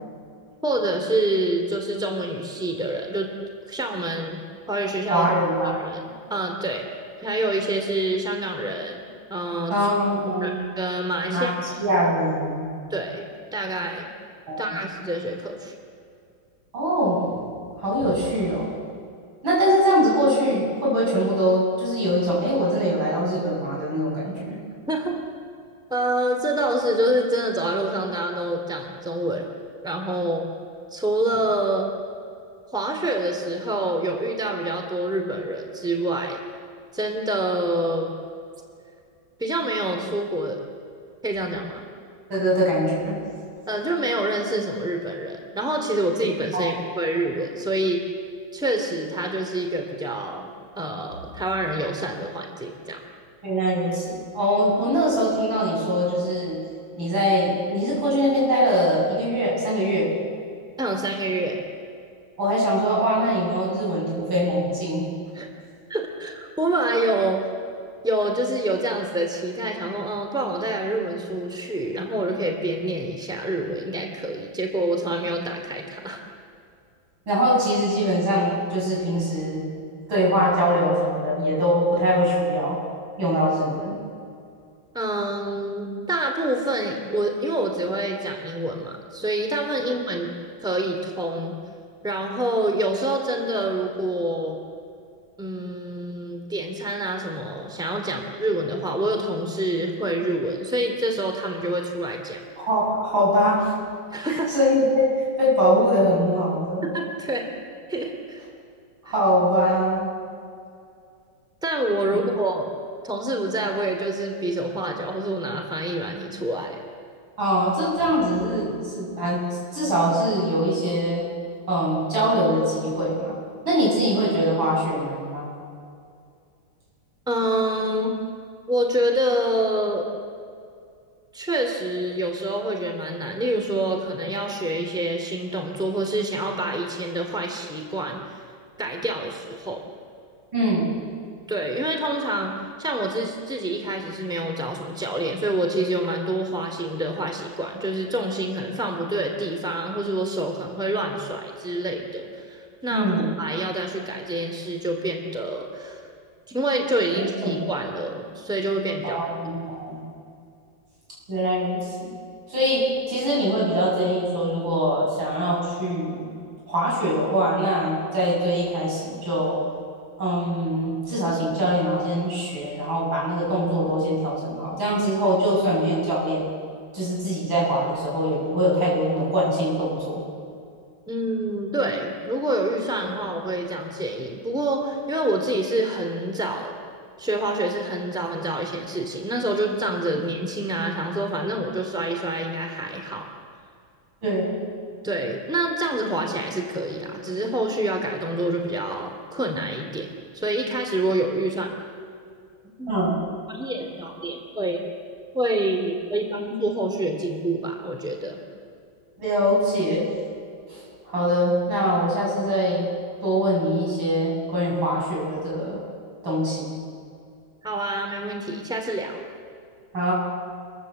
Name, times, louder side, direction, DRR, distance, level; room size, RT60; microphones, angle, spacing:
voice 1, 0.6-3.3 3.7-4.4 4.7-5.3 5.6-6.0 6.3-6.8 7.2-9.9 10.4-11.8 12.9-14.1 14.6-15.7 24.9-25.2 25.9-29.5 29.8-30.5 30.9-31.9 32.7-36.4 36.9-38.1 39.4-40.6 41.2-41.8 43.7-48.0 48.5-50.5 50.8-53.0 60.8-61.6 65.3-65.5 65.9-67.4 68.0-76.2 84.9-90.3 90.6-91.6 92.0-94.6 95.4-102.4 104.1-104.5 106.8-107.5 107.9-108.4 111.6-112.7 113.0-116.8 127.3-128.2 128.7-130.1 131.3-138.4 138.8-139.8 141.5-153.1 153.4-156.0 156.5-159.2 181.1-186.8 187.2-193.3 195.0-200.1 200.3-201.7 202.8-203.0 203.5-204.8 205.3-208.4 217.6-219.2, right 1 dB, ahead, 3 dB, 2.8 m, -26 dB
voice 2, 5.1-5.7 9.7-10.6 11.3-11.5 11.8-12.7 14.5-14.6 16.7-17.4 17.8-18.7 19.4-24.6 42.3-43.2 46.5-46.7 53.4-56.6 57.0-60.1 62.4-65.1 77.3-79.6 80.1-82.8 83.2-83.9 102.6-103.7 104.3-105.1 105.4-106.8 109.0-110.1 117.4-119.4 119.7-121.2 121.7-123.3 123.6-125.5 140.5-140.9 152.9-153.3 157.1-157.5 159.0-160.0 161.3-162.1 162.5-166.3 166.7-169.6 170.2-176.4 176.9-180.2 194.2-194.5 202.9-203.2 209.2-210.1 210.7-212.9 213.2-215.8 216.2-216.8 219.9-220.1, equal, 80° right, -4 dB, 9.0 m, -23 dB
28.5 x 23.0 x 7.9 m, 2.3 s
omnidirectional pair, 2.1 m